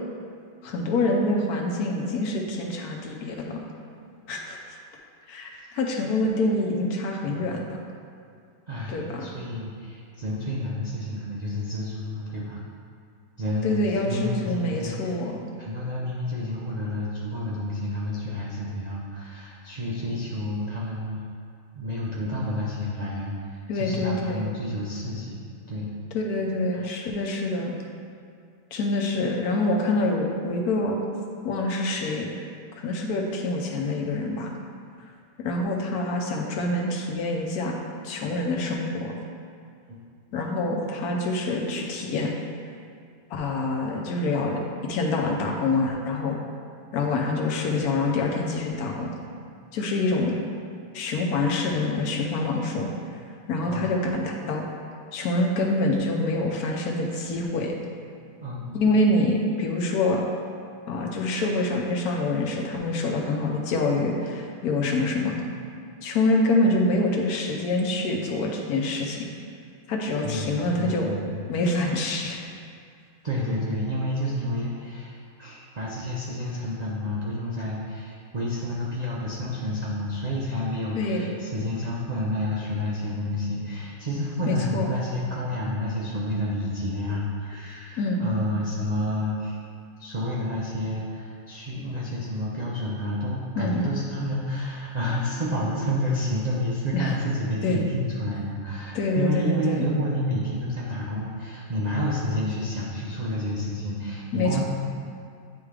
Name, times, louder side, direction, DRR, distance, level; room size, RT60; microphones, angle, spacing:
voice 1, 0.6-3.7 4.3-4.6 5.3-7.8 8.9-9.3 13.6-15.4 23.7-24.4 26.1-27.8 28.7-31.0 31.4-32.3 32.8-34.5 35.4-37.8 38.0-39.1 40.3-42.3 43.3-46.4 46.9-49.1 49.7-50.4 50.9-52.9 53.5-54.6 55.1-57.8 58.7-60.2 60.9-65.4 66.0-69.3 69.9-71.1 71.5-72.4 80.9-81.3 84.5-84.9 88.0-88.2 93.6-93.8 96.9-97.1 97.6-97.8 98.9-99.9 104.3-104.6, left 2 dB, 70° left, 0 dB, 1.1 m, -26 dB
voice 2, 7.3-7.7 8.7-12.6 13.4-15.2 15.6-21.2 21.7-25.4 25.7-25.9 26.7-26.9 39.9-40.0 53.7-54.0 58.4-58.8 70.2-71.4 73.2-89.6 90.0-104.6, left 1 dB, 60° right, -6 dB, 0.4 m, -30 dB
8.9 x 3.5 x 3.3 m, 2.3 s
omnidirectional pair, 1.7 m